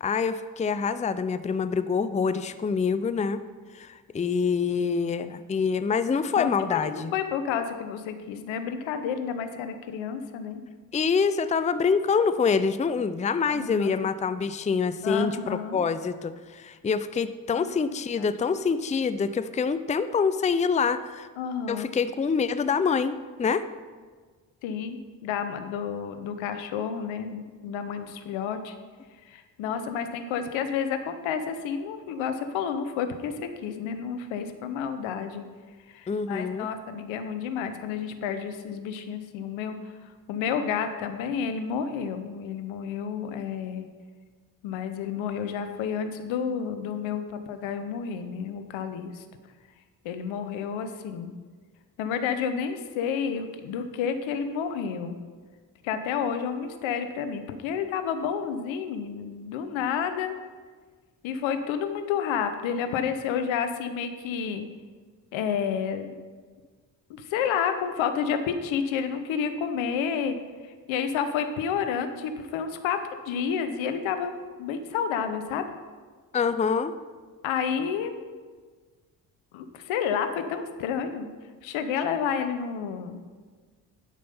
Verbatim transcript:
Ah, eu fiquei arrasada. Minha prima brigou horrores comigo, né? E, e, mas não foi Nossa, então não maldade. foi por causa que você quis, né? Brincadeira, ainda mais se era criança, né? Isso, eu tava brincando com eles. Não, jamais eu ia Aham. matar um bichinho assim de Aham. propósito. E eu fiquei tão sentida, tão sentida, que eu fiquei um tempão sem ir lá. Eu Aham. fiquei com medo da mãe, né? Sim, da, do, do cachorro, né? Da mãe dos filhotes. Nossa, mas tem coisa que às vezes acontece assim, não- igual você falou, não foi porque você quis, né? Não fez por maldade. Mas, Uhum. nossa, amiga, é ruim demais quando a gente perde esses bichinhos assim. O meu, o meu gato também, ele morreu. Ele morreu, é, mas ele morreu já foi antes do, do meu papagaio morrer, né? O Calixto. Ele morreu assim. Na verdade, eu nem sei o que- do que que ele morreu. Porque até hoje é um mistério para mim. Porque ele tava bonzinho, menino, do nada. E foi tudo muito rápido. Ele apareceu já assim, meio que. É, sei lá, com falta de apetite, ele não queria comer. E aí só foi piorando, tipo, foi uns quatro dias e ele tava bem saudável, sabe? Aham. Aí, sei lá, foi tão estranho. Cheguei a levar ele no,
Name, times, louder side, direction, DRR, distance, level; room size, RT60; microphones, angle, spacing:
voice 1, 0.0-3.4 3.7-7.1 10.9-21.3 21.7-23.6 36.1-36.7 76.3-76.9, left 5 dB, 15° left, 12 dB, 0.5 m, -26 dB
voice 2, 6.4-10.6 13.5-13.9 15.0-15.8 17.5-17.7 21.4-21.9 24.6-28.7 29.2-35.4 35.9-39.8 40.3-43.9 44.6-49.2 50.0-51.3 52.0-55.2 55.8-60.3 61.2-64.6 65.3-66.0 67.1-70.4 70.9-74.3 74.6-75.7 77.4-78.1 79.5-81.3 81.6-83.2, left 7 dB, 80° left, 8 dB, 0.9 m, -30 dB
11.0 x 5.3 x 5.4 m, 1.5 s
hypercardioid pair, 45°, 47 cm